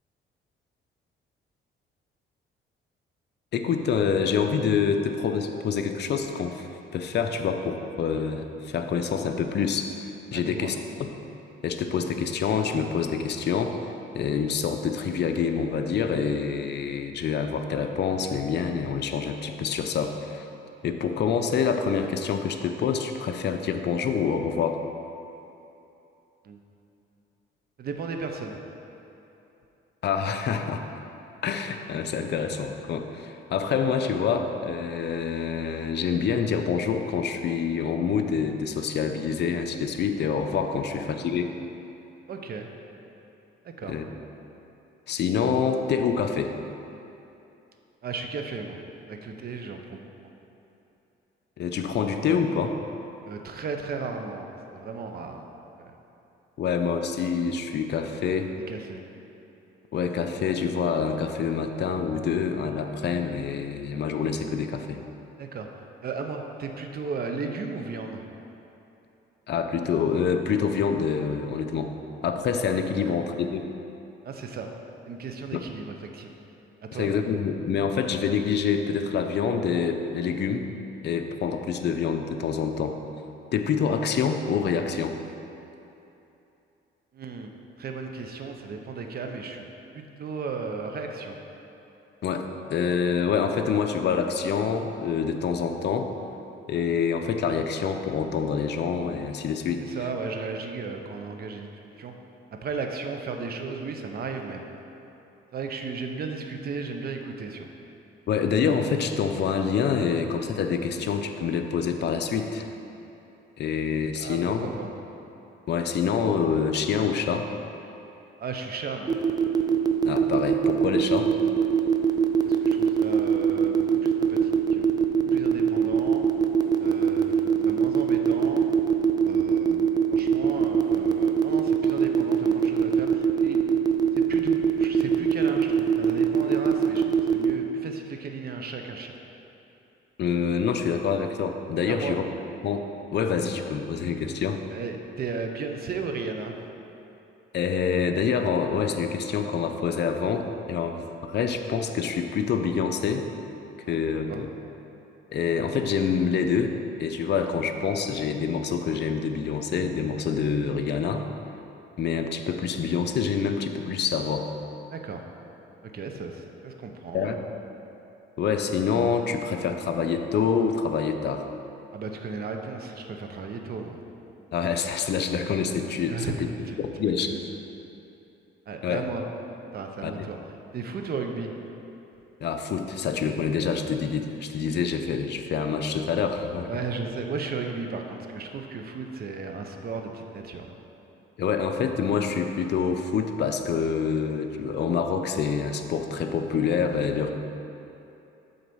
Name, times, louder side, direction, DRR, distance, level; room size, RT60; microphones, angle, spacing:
voice 1, 3.5-6.7 6.9-11.1 11.6-20.5 20.8-24.8 30.0-30.8 31.4-41.5 43.8-44.1 45.1-46.5 51.6-52.8 56.6-58.5 59.9-65.0 69.5-71.9 72.2-73.7 75.5-75.7 76.9-80.6 81.0-82.9 83.5-85.2 92.2-96.1 96.7-100.0 108.3-112.7 113.6-114.7 115.7-117.5 120.1-121.3 140.2-142.3 142.6-142.9 143.1-144.6 147.5-153.3 153.9-154.5 155.3-161.3 162.0-164.5 167.1-167.4 168.4-171.5 174.5-176.5 176.8-177.3 178.8-179.0 180.0-180.3 182.4-186.7 191.4-197.3, left 6 dB, 60° left, 6 dB, 0.6 m, -26 dB
voice 2, 10.3-10.7 26.4-26.6 27.8-28.6 42.3-42.7 43.6-43.9 48.0-48.8 49.1-50.3 53.2-55.5 55.8-56.0 58.7-59.0 65.4-65.7 66.0-68.2 73.1-73.2 74.2-74.7 75.0-76.3 76.8-77.1 87.1-89.7 89.9-91.4 99.8-102.1 102.5-104.6 105.5-107.7 114.2-114.9 118.4-119.1 122.4-124.9 125.2-126.2 126.8-128.6 129.2-129.8 130.1-133.6 134.1-139.1 141.9-142.2 144.7-146.5 153.9-154.0 154.3-154.4 164.9-165.2 165.8-167.3 171.9-174.0 176.1-176.8 177.2-177.4 178.7-179.2 179.7-180.4 180.7-181.5 186.7-190.7, right 4 dB, 50° right, 4 dB, 0.7 m, -35 dB
sound 1, 119.1-137.5, right 7 dB, 20° right, 0.5 m, -21 dB
7.7 x 4.0 x 5.5 m, 2.9 s
cardioid pair, 90°, 20 cm